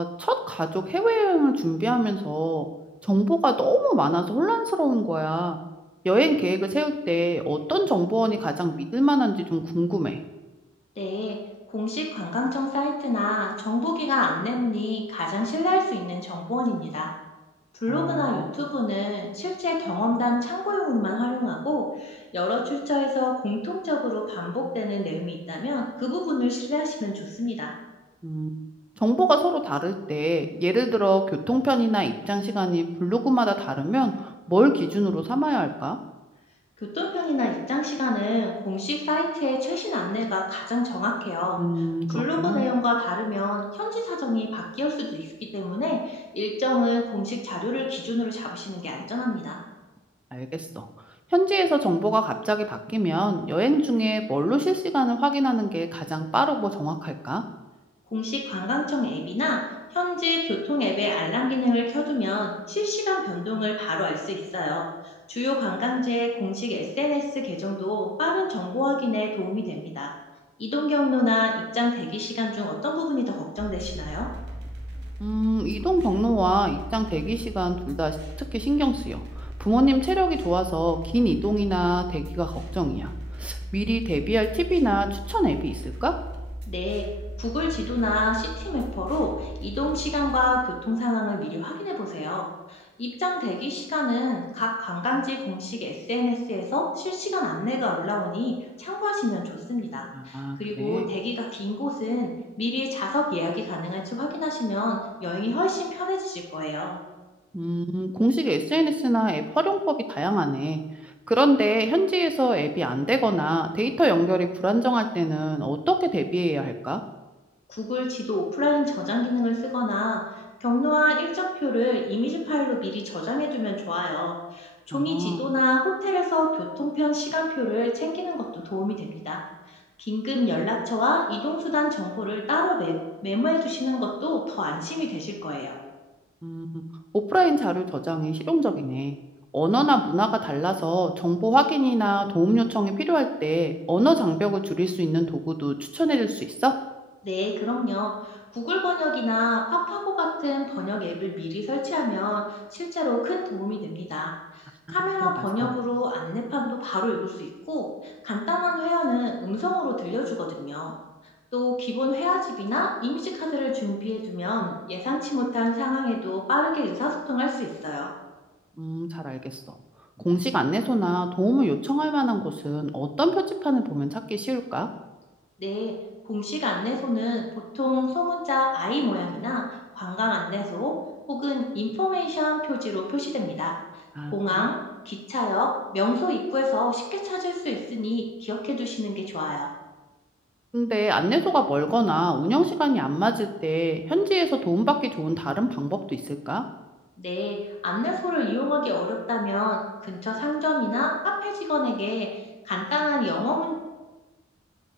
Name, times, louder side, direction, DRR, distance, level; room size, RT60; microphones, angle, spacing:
voice 1, 0.0-2.7 3.0-5.6 6.0-10.2 17.9-18.5 28.2-28.7 29.0-36.0 41.6-42.7 50.3-50.9 51.3-57.4 75.2-78.2 78.5-83.1 83.4-86.1 100.1-101.1 107.5-110.8 111.3-117.0 124.9-125.4 136.4-136.8 137.1-139.2 139.5-146.7 154.9-155.0 155.2-155.3 155.6-155.7 168.8-169.6 170.2-174.9 184.2-184.3 190.7-196.6, right 1 dB, 5° right, 7 dB, 0.3 m, -24 dB
voice 2, 11.0-11.4 11.7-17.1 17.7-27.7 36.8-41.6 42.1-49.6 58.1-59.6 59.9-70.1 70.6-74.3 86.7-87.1 87.4-107.0 117.7-120.2 120.6-129.4 130.0-133.0 133.2-135.8 147.2-160.9 161.5-168.1 175.6-176.0 176.3-179.7 179.9-181.0 181.3-183.8 184.3-184.8 185.1-189.7 197.2-202.4 202.6-203.8, left 2 dB, 35° left, 1 dB, 0.6 m, -27 dB
sound 1, 73.6-90.5, equal, 60° right, 0.9 m, -36 dB
7.4 x 5.0 x 3.2 m, 1.1 s
head